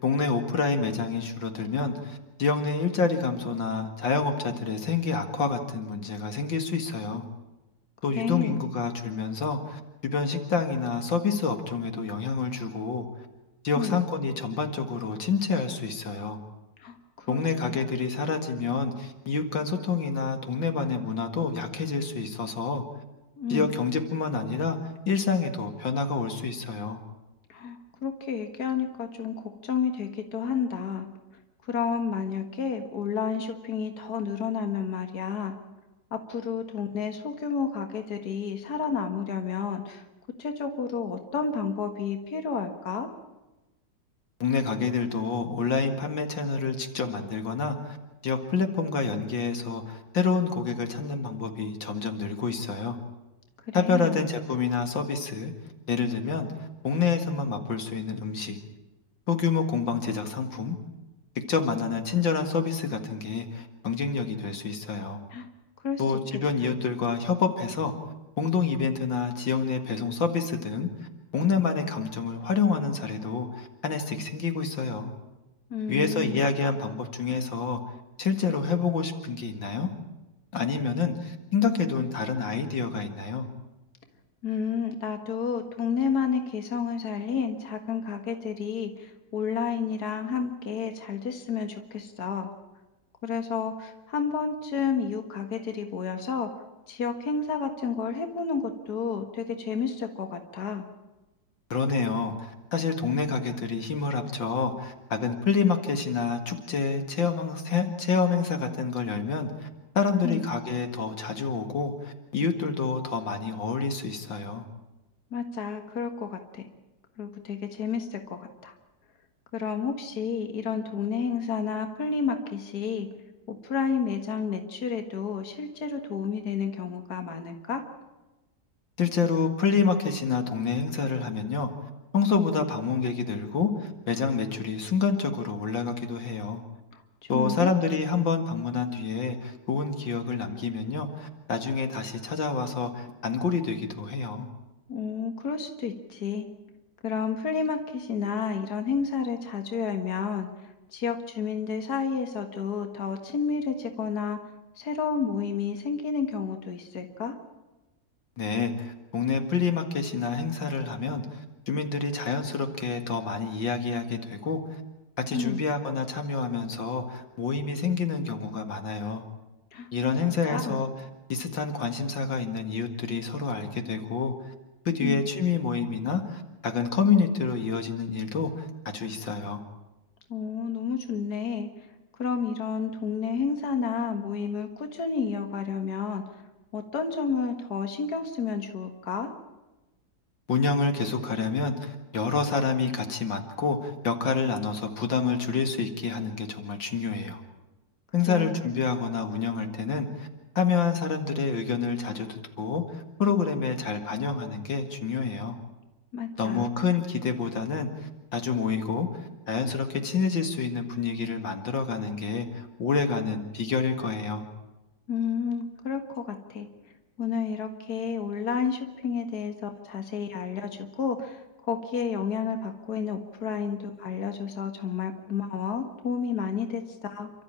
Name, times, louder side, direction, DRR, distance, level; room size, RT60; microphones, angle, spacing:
voice 1, 0.0-7.2 8.0-13.1 13.6-16.4 17.3-22.8 23.5-27.0 44.4-48.0 48.2-53.0 53.7-55.5 55.9-58.6 59.3-60.8 61.4-65.2 66.0-67.9 68.4-75.1 75.9-77.8 78.2-79.9 80.5-83.5 101.7-109.7 109.9-114.6 129.0-131.7 132.1-136.6 137.3-144.5 158.4-164.8 165.2-169.2 169.9-170.9 171.3-174.5 174.9-179.6 190.5-197.4 198.1-200.3 200.6-205.6 206.4-214.4, left 5 dB, 80° left, 6 dB, 2.6 m, -28 dB
voice 2, 8.2-8.6 13.8-14.0 16.8-17.4 23.4-23.7 27.5-31.1 31.7-35.6 36.1-40.0 40.4-43.1 53.7-54.2 65.3-65.5 65.8-66.0 66.3-66.4 75.7-76.4 84.4-92.5 93.2-96.5 96.9-100.8 110.2-110.5 115.3-116.7 117.2-118.7 119.5-123.1 123.5-127.8 136.9-137.7 144.9-146.5 147.0-150.5 150.9-154.4 154.8-157.4 165.3-165.6 169.7-169.9 170.5-170.8 175.0-175.2 180.3-181.9 182.2-186.2 186.7-189.3 198.3-198.6 206.1-206.7 215.1-216.7 217.2-227.3, left 6 dB, 55° left, 6 dB, 2.1 m, -30 dB
28.5 x 13.5 x 8.8 m, 1.1 s
omnidirectional pair, 2.0 m